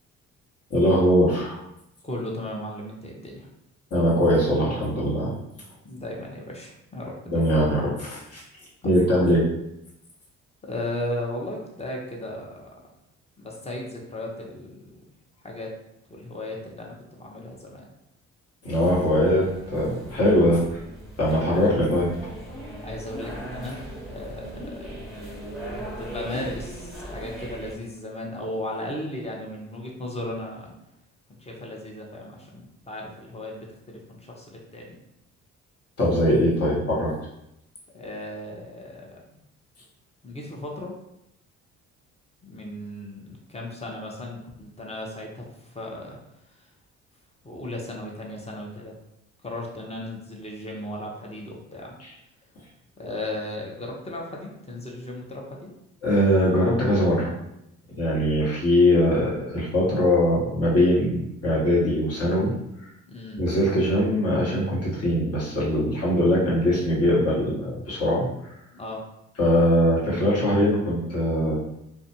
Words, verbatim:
الأخبار. كله تمام يا معلم، انت ايه الدنيا؟ أنا كويس والله الحمد لله. دايما يا باشا، يا رب دايما. دايما يا رب. إيه حبيبي. بتعمل إيه؟ أه والله كنت قاعد كده بستعيد ذكريات الحاجات والهوايات اللي انا كنت بعملها زمان. آه هوايات. حلو ده. طب ما تحركني طيب. عايز اقول لك ان انا أه كنت بمارس حاجات كده لذيذة زمان، او على الاقل يعني من وجهة نظر انا كنت شايفها لذيذة، فاهم؟ عشان انت عارف الهوايات بتختلف من شخص للتاني. طب زي إيه طيب عرفت؟ أه جيت في فترة من كام سنة مثلا، كنت أنا ساعتها في في أولى ثانوي تانية ثانوي كده. قررت إن أنا أنزل الجيم وألعب حديد وبتاع. أه جربت تلعب حديد؟ تنزل الجيم وتلعب حديد؟ آه جربت كذا مرة. يعني في آه، الفترة ما بين إعدادي وثانوي امم. نزلت جيم عشان كنت تخين، بس الحمد لله كان جسمي بيقبل بسرعة. اه. ففي خلال شهرين كنت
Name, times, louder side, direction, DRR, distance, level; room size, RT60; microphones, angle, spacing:
voice 1, 0.7-1.6 3.9-5.3 7.3-8.4 8.8-9.4 18.6-20.6 21.2-22.1 36.0-37.1 52.0-52.1 56.0-57.3 58.0-62.5 63.4-68.3 69.4-71.5, equal, 40° left, -5 dB, 1.2 m, -21 dB
voice 2, 2.0-3.5 5.8-7.5 8.8-9.2 10.6-12.7 13.4-15.0 15.4-15.7 16.1-17.9 22.8-24.9 25.7-30.7 31.4-35.0 37.9-39.2 40.2-40.9 42.4-46.2 46.4-46.7 47.4-49.0 49.4-51.9 53.0-55.7 63.1-63.4 68.7-69.0, left 1 dB, 15° left, -1 dB, 0.8 m, -36 dB
sound 1, 18.7-27.8, right 1 dB, ahead, 1.1 m, -38 dB
2.4 x 2.2 x 2.8 m, 0.82 s
hypercardioid pair, 50°, 36 cm